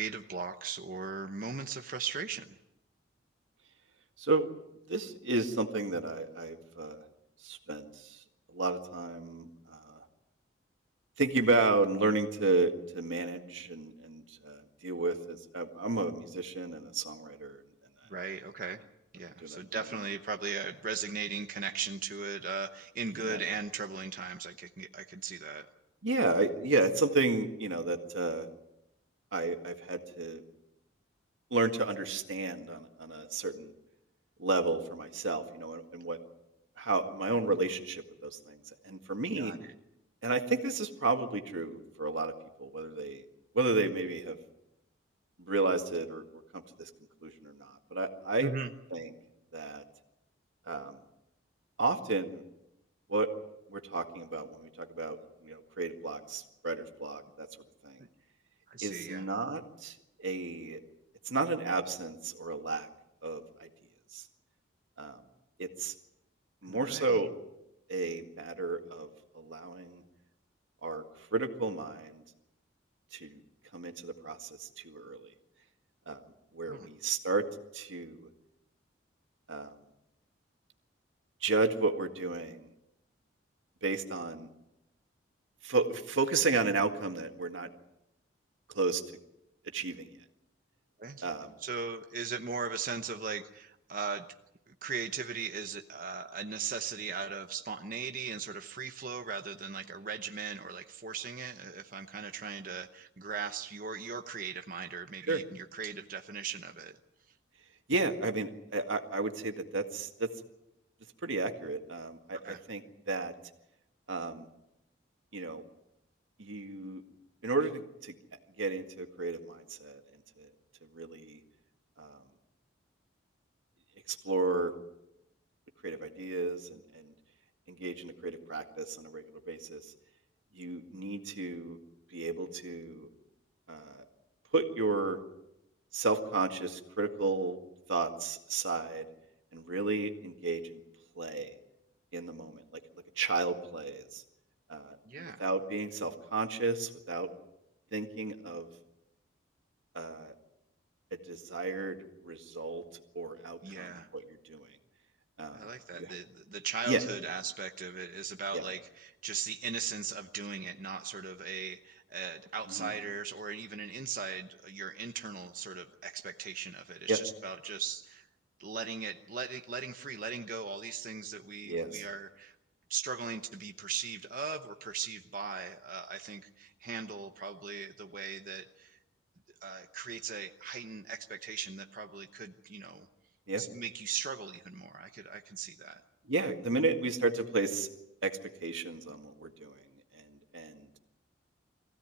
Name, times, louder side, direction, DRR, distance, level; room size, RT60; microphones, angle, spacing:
voice 1, 0.0-2.6 18.1-18.8 19.1-25.7 39.3-39.7 48.4-48.7 58.0-58.1 58.7-59.3 66.7-67.2 76.7-76.9 91.0-91.3 91.6-94.3 94.7-107.0 112.4-112.6 145.1-145.4 153.6-154.1 155.5-168.3 168.6-172.6 172.9-179.0 179.6-183.1 183.6-186.0, right 6 dB, 45° right, 6 dB, 0.9 m, -38 dB
voice 2, 4.9-7.0 7.4-8.2 8.5-10.0 11.2-17.6 19.4-19.6 23.2-23.4 26.0-28.5 29.3-30.4 31.5-33.7 34.4-36.2 36.8-39.5 40.2-42.3 42.6-43.2 43.5-44.4 45.4-46.2 46.5-46.9 47.2-48.5 48.9-49.1 49.5-49.8 50.7-51.0 51.8-52.4 53.1-53.3 53.7-57.5 57.8-58.0 58.8-60.8 61.3-62.9 63.2-63.7 64.1-64.2 65.0-65.2 65.6-65.9 66.6-67.3 67.9-69.1 69.3-70.0 70.8-71.0 71.3-72.2 73.1-73.4 73.7-75.3 76.1-76.2 76.5-77.4 77.7-78.3 79.5-79.8 81.4-82.7 83.8-84.5 85.6-87.7 88.7-89.0 89.7-90.1 91.2-91.5 105.3-105.4 107.9-110.3 111.2-113.3 114.1-114.5 115.3-115.6 116.4-117.0 117.4-118.2 118.6-120.0 120.4-120.5 120.9-121.4 122.0-122.2 124.1-124.7 125.8-127.1 127.7-129.9 130.5-131.8 132.1-133.1 133.7-134.0 134.5-135.2 135.9-137.6 137.9-139.1 139.5-140.8 141.2-141.5 142.1-142.6 143.2-144.2 144.7-147.3 147.9-148.7 149.9-150.3 151.1-152.0 152.2-152.8 153.1-154.7 155.4-155.7 155.9-156.2 156.9-157.0 158.5-158.6 162.8-162.9 167.1-167.2 171.6-172.0 183.5-183.6 186.3-187.9 188.2-189.8 190.1-190.9, right 3 dB, 90° right, 6 dB, 1.9 m, -32 dB
23.0 x 16.0 x 9.5 m, 0.86 s
head